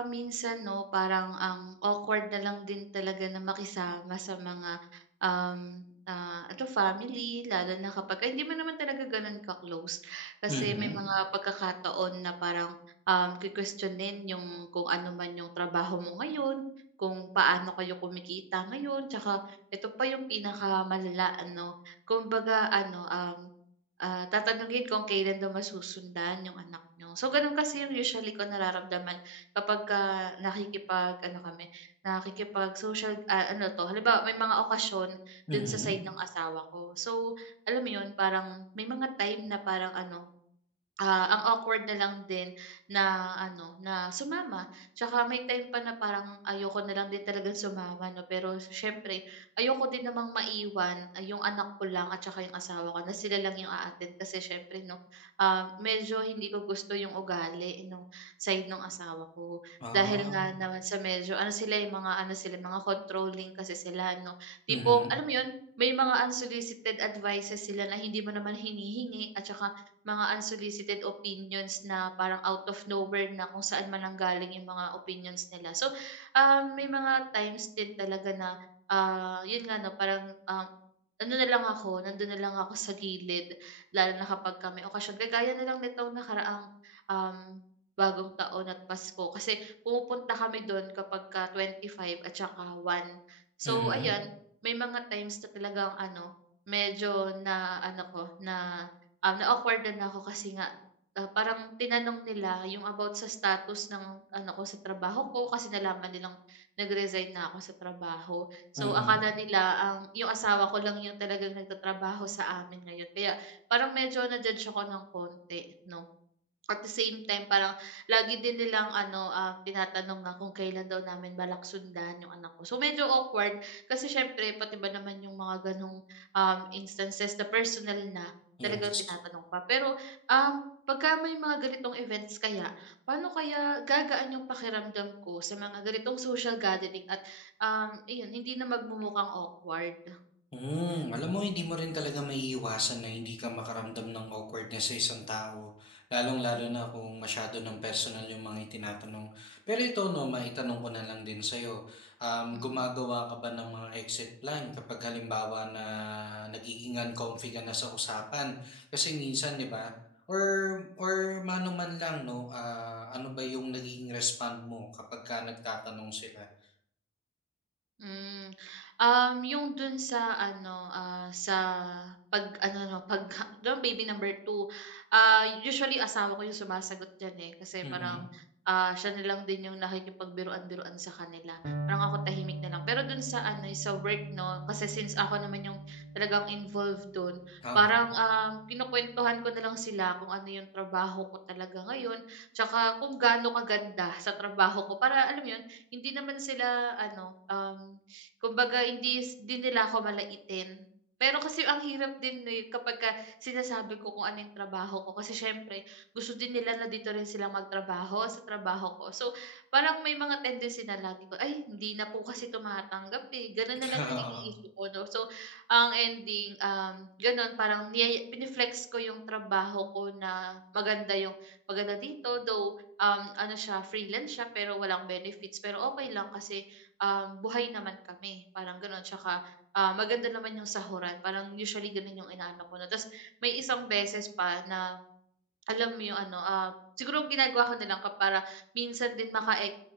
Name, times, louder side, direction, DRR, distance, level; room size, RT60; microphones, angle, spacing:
voice 1, 0.0-12.7 13.1-16.6 17.0-19.4 19.8-23.5 24.0-40.3 41.0-65.5 65.8-69.7 70.0-78.6 78.9-80.7 81.2-87.6 88.0-94.3 94.6-96.3 96.7-98.9 99.2-100.7 101.2-116.1 116.7-128.3 128.6-130.6 130.9-140.2 140.9-141.0 152.5-152.6 168.0-181.6 181.9-200.9 201.2-222.7 223.0-225.3 225.6-235.0 235.7-239.8, right 5 dB, 80° right, 10 dB, 0.5 m, -32 dB
voice 2, 10.5-11.0 35.5-35.9 59.8-60.5 64.7-65.1 93.6-94.1 108.8-109.2 128.6-129.0 140.5-159.9 160.3-166.5 177.8-178.3 187.6-187.9 213.8-214.5, left 2 dB, 30° left, 4 dB, 0.7 m, -35 dB
Electric guitar, 181.6-189.5, right 2 dB, 40° right, 0.7 m, -41 dB
5.7 x 3.4 x 4.9 m, 0.67 s
head